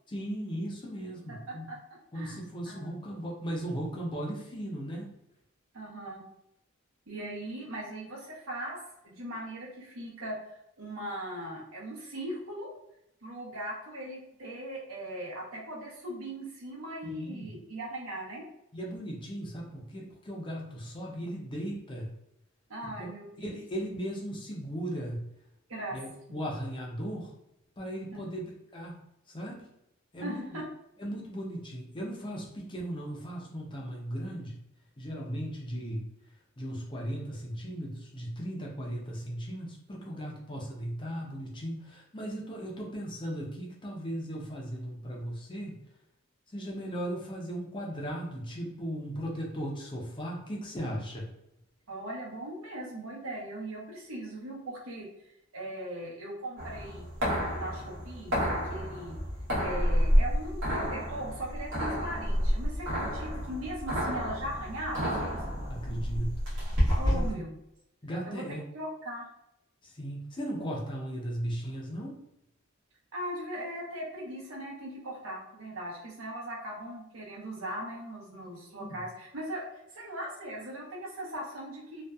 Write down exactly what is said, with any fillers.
Sim, isso mesmo. Como se fosse um rocambole, mas um rocambole fino, né? E aí, mas aí você faz de maneira que fica uma, é um círculo para o gato ele ter, é, até poder subir em cima Sim. e, e arranhar, né? E é bonitinho, sabe por quê? Porque o gato sobe e ele deita. Ai, Então, meu ele, Deus. ele mesmo segura, é, o Gracinha. arranhador para ele poder brincar, sabe? É muito, é muito bonitinho. Eu não faço pequeno, não, eu faço num tamanho grande, geralmente de, de uns quarenta centímetros, de trinta a quarenta centímetros, para que o gato possa deitar bonitinho. Mas eu tô, eu tô pensando aqui que talvez eu fazendo um para você, seja melhor eu fazer um quadrado, tipo um protetor de sofá. O que que você acha? Olha, bom mesmo, boa ideia. E eu, eu preciso, viu? Porque é, eu comprei na, na Shopee aquele. É, é um protetor, só que ele é transparente. Mas você acredita que mesmo assim ela já arranhava? Acredito. Oh, Gato é, meu. Eu gato vou ter que é, trocar. sim. Você não corta a unha das bichinhas, não? Ah, de- é ter preguiça, né? Tem que cortar, verdade. Porque senão elas acabam querendo usar, né, nos, nos locais. Mas eu, sei lá, César, eu tenho a sensação de que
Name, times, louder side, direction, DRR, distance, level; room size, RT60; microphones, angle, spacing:
voice 1, 0.1-1.7 2.1-5.1 17.0-17.5 18.7-22.1 22.9-23.1 23.4-25.3 25.9-27.3 27.8-29.6 30.1-30.6 31.0-34.6 35.0-36.1 36.6-45.8 46.5-51.3 65.7-66.3 67.0-67.5 68.0-68.6 69.8-72.2 78.8-79.0, equal, 25° left, -2 dB, 0.5 m, -37 dB
voice 2, 2.7-3.0 5.7-6.2 7.1-8.8 9.0-12.7 13.2-18.4 22.7-23.5 25.7-26.0 26.3-26.4 28.1-28.3 30.2-30.6 51.9-55.1 55.5-57.0 57.5-59.2 59.6-65.4 67.0-67.5 68.3-68.5 68.7-69.2 73.1-82.0, right 1 dB, 85° right, -3 dB, 0.9 m, -39 dB
sound 1, 56.6-67.3, equal, 60° right, 1.0 m, -29 dB
2.6 x 2.3 x 2.3 m, 0.82 s
head